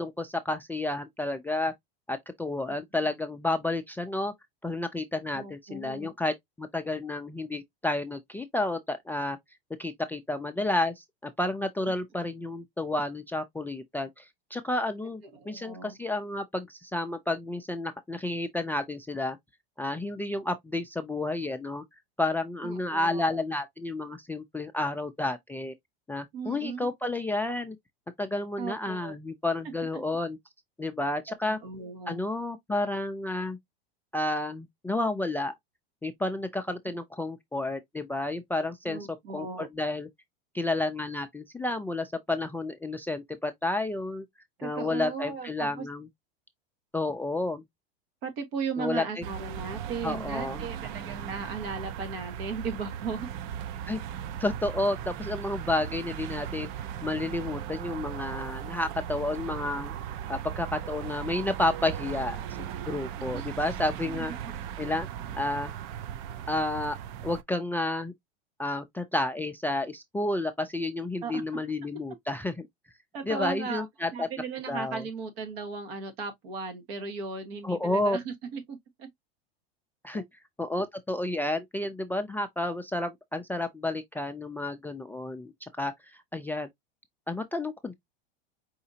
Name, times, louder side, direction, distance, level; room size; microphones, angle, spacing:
voice 1, 0.0-1.7 2.1-4.3 4.6-9.4 9.8-19.4 19.8-21.8 22.2-25.7 26.1-27.8 28.2-30.4 30.8-31.6 32.1-33.6 34.1-35.6 36.0-39.0 39.3-40.1 40.5-44.3 44.6-46.1 46.9-47.6 48.8-49.2 50.0-50.6 53.9-54.0 54.4-56.7 57.0-60.0 60.3-62.4 62.8-64.3 64.8-65.1 65.4-65.7 66.5-67.0 67.2-68.1 68.6-72.7 73.3-74.3 74.7-75.1 77.6-78.2 80.0-80.2 80.6-85.9 86.3-86.7 87.3-87.9, left 2 dB, 5° left, 0.3 m, -31 dB
voice 2, 5.3-6.1 15.3-16.0 22.6-23.4 26.3-26.9 28.6-29.1 31.5-32.2 38.9-39.7 44.6-45.9 48.2-53.3 63.1-63.5 64.0-64.5 71.2-71.4 71.9-72.0 73.1-73.8 74.1-79.1 80.1-80.2, right 5 dB, 70° right, 1.6 m, -37 dB
sound 1, 49.2-67.4, right 10 dB, 50° right, 0.5 m, -38 dB
4.9 x 2.7 x 2.7 m
hypercardioid pair, 110°, 31 cm